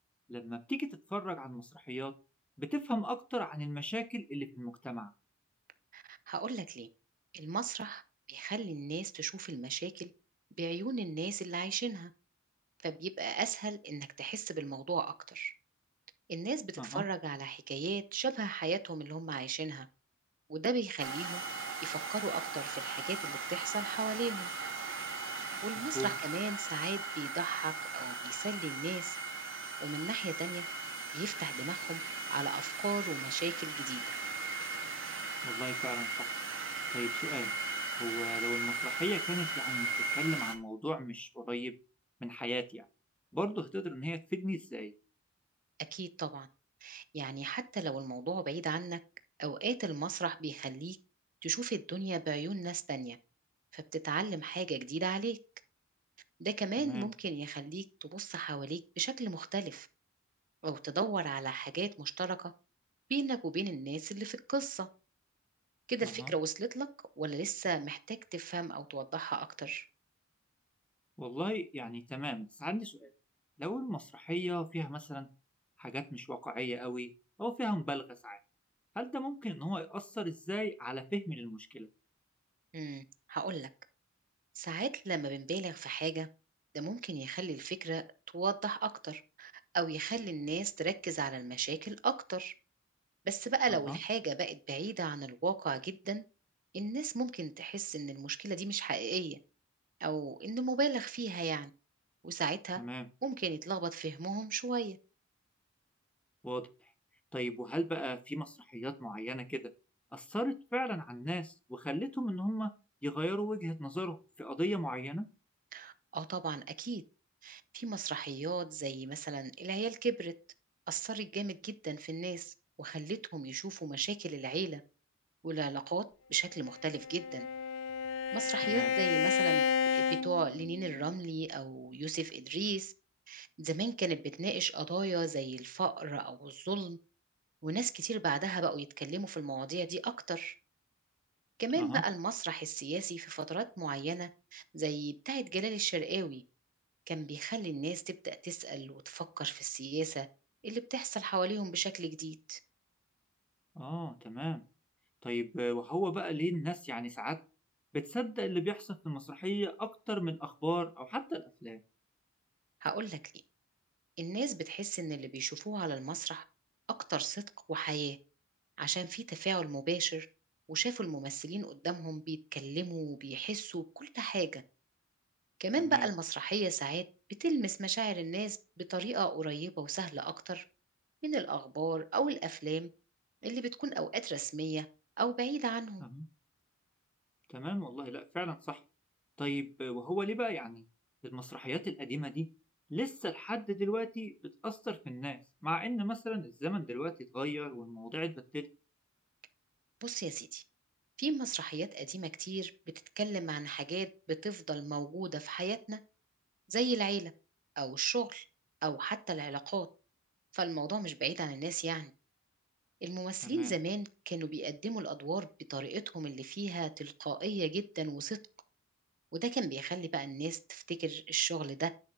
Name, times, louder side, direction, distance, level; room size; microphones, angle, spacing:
voice 1, 0.3-2.1 2.6-5.1 16.8-17.1 25.9-26.1 35.4-36.3 36.9-37.5 38.0-41.8 42.2-42.9 43.3-44.9 56.8-57.1 66.0-66.3 71.2-73.1 73.6-75.3 75.8-77.1 77.4-78.4 78.9-81.9 93.7-94.0 102.8-103.1 106.4-106.7 107.3-109.7 110.1-112.7 113.0-115.3 128.6-128.9 141.8-142.0 153.7-154.6 155.2-157.4 157.9-161.8 175.8-176.1 186.0-186.3 187.5-188.8 189.4-190.8 191.2-192.5 192.9-194.3 194.6-198.7 213.4-213.7, equal, 5° left, 0.9 m, -37 dB
voice 2, 5.9-6.9 7.3-8.0 8.3-10.1 10.6-12.1 12.8-15.5 16.3-19.9 20.5-21.4 21.8-24.5 25.6-29.2 29.8-30.6 31.1-32.0 32.3-34.2 45.9-46.5 46.8-49.0 49.4-51.0 51.4-53.2 53.7-55.4 56.4-59.9 60.6-62.5 63.1-64.9 65.9-66.9 67.2-69.8 82.7-83.0 83.3-83.7 84.6-86.3 86.7-88.0 88.3-92.5 93.2-96.2 96.7-99.4 100.0-101.7 102.2-102.8 103.2-105.0 115.7-117.0 117.4-120.3 120.9-124.8 125.4-126.0 126.3-127.5 128.3-129.6 129.9-132.9 133.3-137.0 137.6-140.5 141.6-146.4 147.1-150.3 150.6-152.6 162.8-163.2 164.2-166.4 167.1-167.4 167.7-168.2 168.8-170.3 170.7-174.6 175.6-177.0 177.4-180.6 181.2-182.9 183.4-184.9 185.2-186.0 200.0-200.6 201.2-202.7 203.2-206.0 206.7-207.3 207.8-208.4 208.8-209.9 210.5-212.1 213.0-218.4 219.3-221.9, right 4 dB, 45° right, 0.7 m, -36 dB
sound 1, 21.0-40.6, right 4 dB, 75° right, 2.0 m, -38 dB
Bowed string instrument, 126.7-131.1, left 7 dB, 75° left, 0.6 m, -32 dB
10.5 x 6.5 x 3.9 m
head